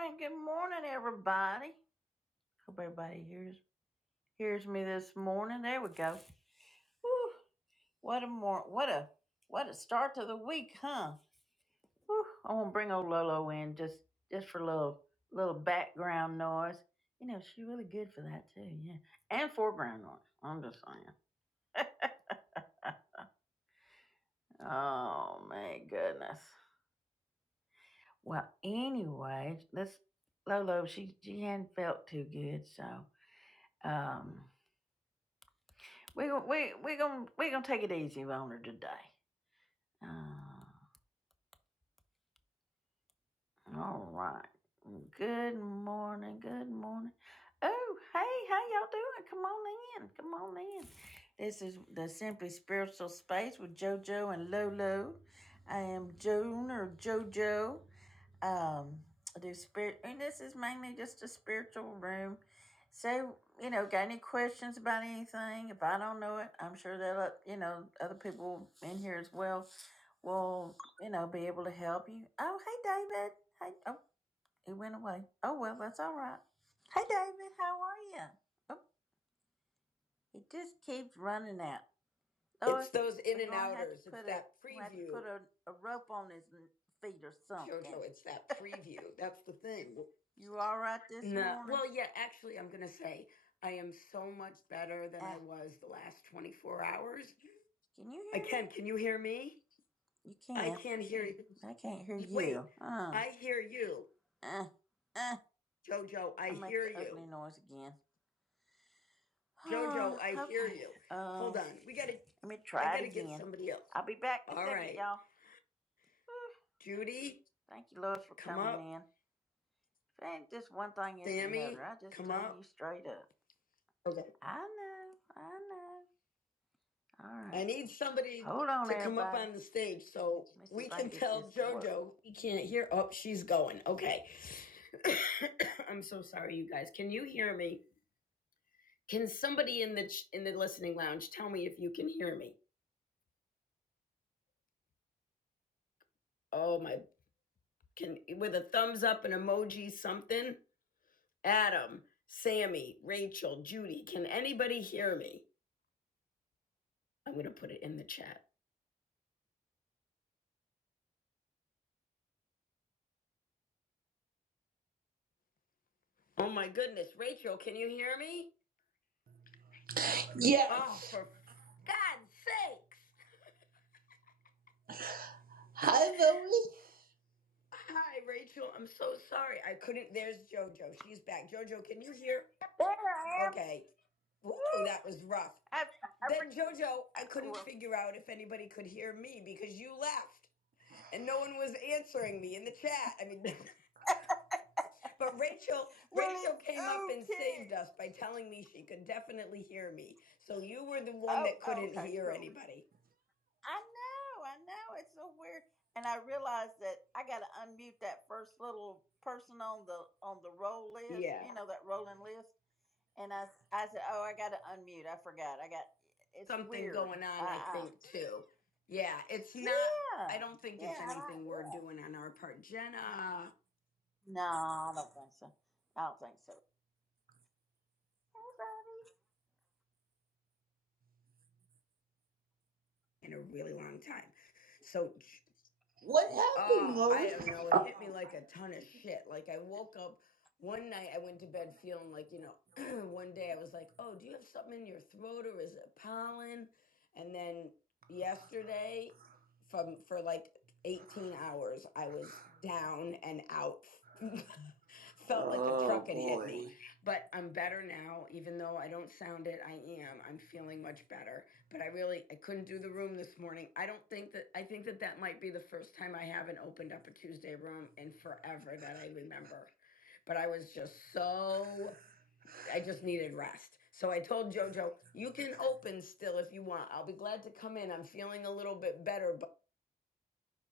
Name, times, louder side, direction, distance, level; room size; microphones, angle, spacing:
voice 1, 0.0-1.8 2.7-3.6 4.4-6.3 6.6-7.4 8.0-9.1 9.5-11.2 12.1-14.0 14.3-15.0 15.3-16.8 17.2-21.1 21.7-23.3 23.9-24.1 24.6-26.7 27.8-30.0 30.5-34.5 35.8-39.1 40.0-40.7 43.7-44.4 44.8-59.0 59.3-73.3 73.6-74.0 74.7-76.4 76.9-78.3 78.7-78.8 80.3-81.8 82.6-82.8 83.5-83.8 84.1-84.4 84.7-86.7 87.0-88.0 88.5-88.6 90.4-91.8 95.2-95.4 98.0-98.6 100.2-100.8 101.6-103.2 104.4-104.7 105.1-105.4 106.5-107.9 109.6-110.7 111.1-111.6 112.4-113.4 113.9-115.2 116.3-116.6 117.7-119.0 120.2-123.2 124.4-126.1 127.2-127.6 128.4-129.4 130.9-131.4 131.7-131.8 182.8-183.5 184.6-184.9 185.7-186.3 187.1-187.6 194.0-194.9 196.1-196.5 196.8-197.7 201.3-202.4 203.6-205.6 205.9-209.0 209.3-212.4 213.2-215.8 216.3-217.1 217.4-217.9 219.6-220.4 220.8-221.8 224.3-225.5 226.0-226.3 228.3-229.0 236.8-237.0, equal, ahead, 1.1 m, -40 dB
voice 2, 82.7-85.2 87.6-90.0 91.2-97.6 98.3-99.5 100.5-101.4 102.2-102.6 103.1-104.0 105.8-107.2 109.7-111.1 111.4-112.2 112.8-113.8 114.5-115.0 116.8-117.4 118.4-118.8 121.2-121.8 122.1-122.5 124.0-124.3 127.5-128.5 128.9-137.8 139.1-142.5 146.5-147.1 148.0-150.6 151.4-152.0 152.3-155.4 157.3-158.4 166.4-168.5 169.7-169.8 170.7-171.3 171.9-173.5 176.0-176.4 177.7-182.5 183.4-183.8 184.4-185.5 186.3-190.4 190.9-193.7 195.2-202.8 211.1-211.5 216.5-218.4 218.9-219.9 220.3-223.5 233.2-235.4 236.6-240.1 240.6-246.7 247.1-247.7 248.1-249.1 249.7-250.4 250.8-272.0 272.7-273.7 273.9-279.5, left 5 dB, 70° left, 0.8 m, -40 dB
voice 3, 169.9-170.7 174.9-176.7 190.9-191.1 236.0-237.3 237.7-238.1 255.4-256.6 272.5-272.7, right 5 dB, 75° right, 1.0 m, -31 dB
5.3 x 4.6 x 4.0 m
cardioid pair, 40°, 15 cm